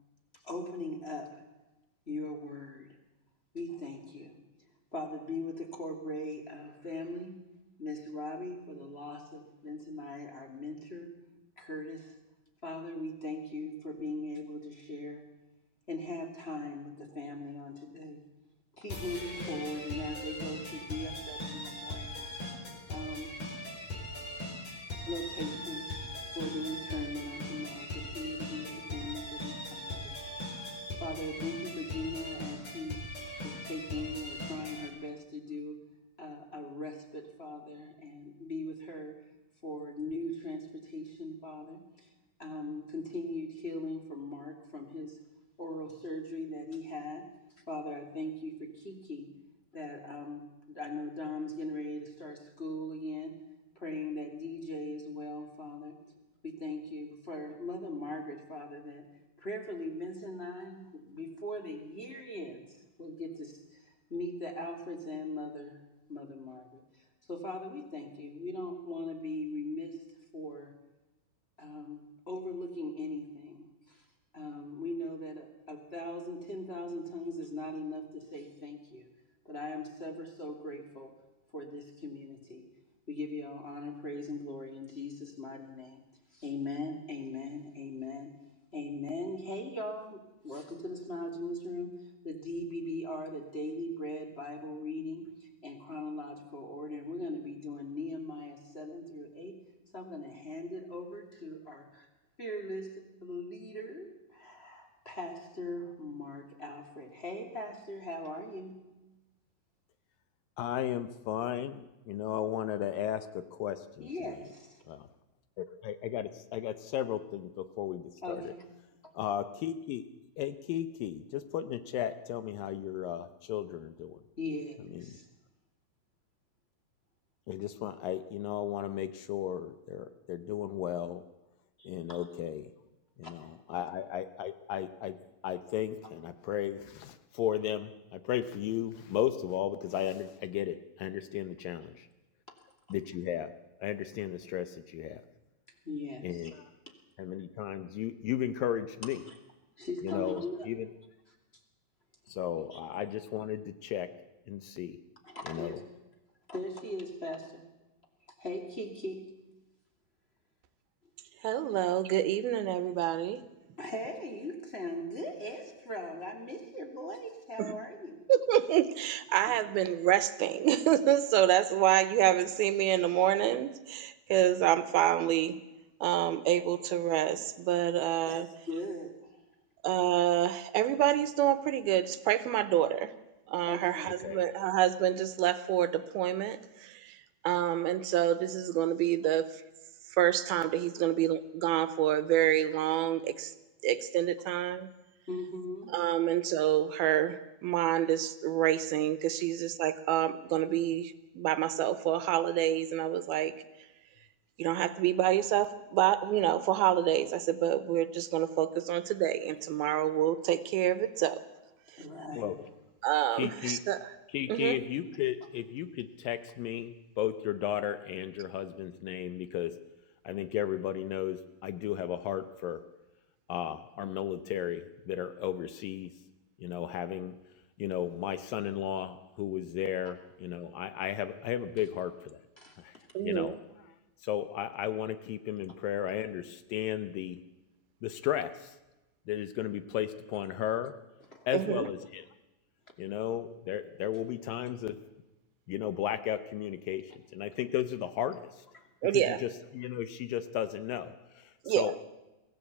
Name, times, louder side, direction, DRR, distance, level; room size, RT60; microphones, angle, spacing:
voice 1, 0.3-1.4 2.1-3.0 3.5-4.4 4.9-7.4 7.8-11.1 11.6-12.2 12.6-15.2 15.9-18.2 18.8-22.3 22.9-23.4 24.9-30.4 31.0-33.0 33.4-35.8 36.2-39.2 39.6-42.1 42.4-45.2 45.6-49.3 49.7-53.4 53.7-56.2 56.4-59.1 59.4-65.8 66.1-70.7 71.6-74.1 74.3-79.1 79.4-81.1 81.5-82.7 83.1-86.0 86.3-88.3 88.7-99.6 99.9-102.1 102.4-108.8 114.0-114.8 118.2-118.6 119.0-119.1 124.4-125.3 131.8-132.3 133.2-133.5 142.5-142.6 145.7-146.5 149.3-149.4 149.8-150.7 151.5-151.6 152.3-152.4 152.7-152.8 155.2-155.7 156.5-157.6 158.3-159.3 163.8-168.2 169.5-169.6 178.3-179.5 183.7-184.1 195.3-195.9 212.0-212.5 232.6-233.0 241.3-241.5 248.7-248.9, left 1 dB, 20° left, 4 dB, 2.4 m, -40 dB
sound 1, 18.9-34.9, left 1 dB, 45° left, 5.5 m, -40 dB
voice 2, 110.6-114.1 114.9-115.1 115.6-118.4 119.2-120.1 120.4-124.2 125.1-125.2 127.5-131.2 131.8-132.7 133.2-135.2 135.4-142.1 142.9-143.5 143.8-145.2 146.2-146.5 147.2-149.2 150.0-150.9 152.3-154.1 154.5-155.0 155.5-155.8 184.2-184.4 212.3-212.6 213.3-213.8 214.3-219.7 220.2-222.8 223.5-226.1 226.6-227.3 227.8-232.4 232.8-233.6 234.2-237.4 238.0-238.7 239.3-240.9 241.5-242.3 243.0-245.0 245.7-248.4 249.1-252.1, left 11 dB, 75° left, 13 dB, 2.4 m, -35 dB
voice 3, 161.4-163.4 167.6-167.7 168.3-175.6 176.0-178.5 179.8-183.1 183.5-187.2 187.4-189.5 190.2-193.5 193.8-194.9 195.9-203.5 204.6-211.4 213.0-214.1 214.5-214.8 233.1-233.6 241.5-241.9 249.0-249.4 251.7-251.9, right 12 dB, 85° right, 14 dB, 2.8 m, -27 dB
22.5 x 16.0 x 8.3 m, 1.0 s
omnidirectional pair, 4.3 m